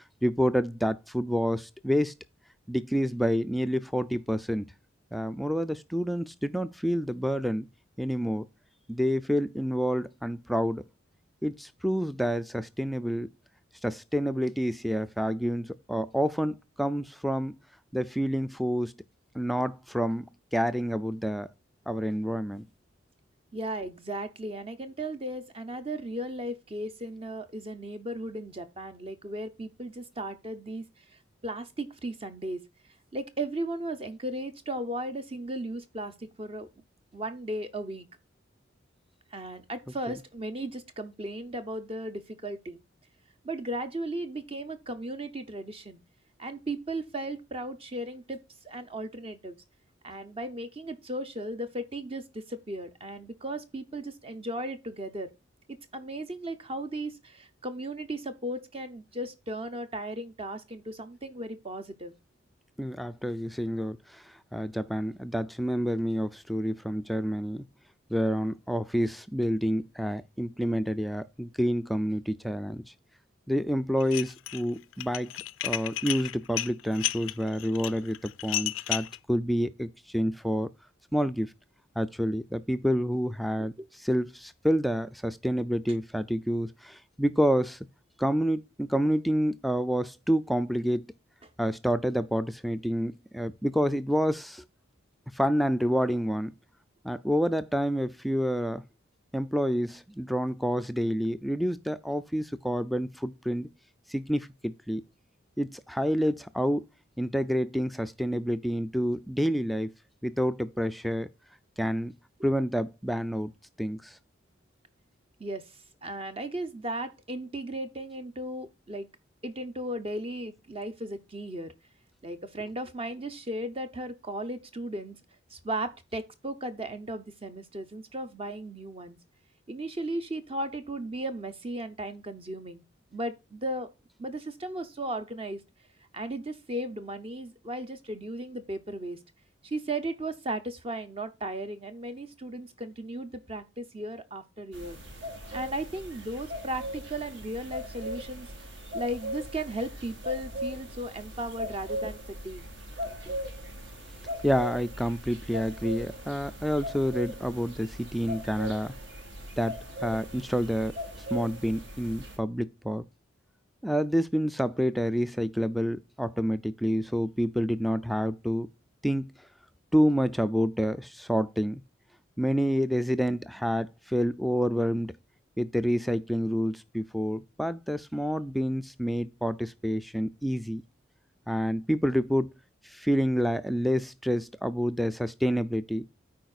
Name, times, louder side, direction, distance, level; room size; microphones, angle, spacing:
voice 1, 0.2-2.1 2.7-4.7 5.1-7.7 8.0-8.5 8.9-10.8 11.4-13.3 13.8-17.6 17.9-18.9 19.3-21.5 21.9-22.6 62.8-64.2 64.5-67.6 68.1-72.8 73.5-75.3 75.6-80.7 81.1-81.5 82.0-83.7 84.0-87.8 88.2-91.1 91.6-94.6 95.3-96.5 97.0-98.8 99.3-103.7 104.1-105.0 105.6-106.8 107.2-109.9 110.2-111.3 111.8-112.2 112.4-113.5 113.8-114.1 154.4-158.9 159.6-159.7 160.0-160.9 161.3-163.0 163.8-168.7 169.0-169.2 169.9-171.8 172.4-175.1 175.6-180.8 181.5-182.5 182.8-186.1, equal, ahead, 0.3 m, -28 dB
voice 2, 23.5-32.6 33.1-36.7 37.1-38.1 39.3-42.8 43.4-46.0 46.4-49.6 50.0-55.3 55.7-62.1 83.8-83.9 115.4-119.1 119.4-121.7 122.2-125.2 125.5-129.2 129.7-132.8 133.1-133.9 134.2-135.6 136.1-139.2 139.6-145.0 145.5-148.7 148.9-152.6, right 1 dB, 30° right, 0.7 m, -36 dB
Dishes pots and pans, 74.0-74.6 74.9-79.2, left 14 dB, 80° left, 0.4 m, -32 dB
sound 1, 144.7-162.4, equal, 60° right, 1.9 m, -39 dB
13.5 x 4.7 x 2.4 m
head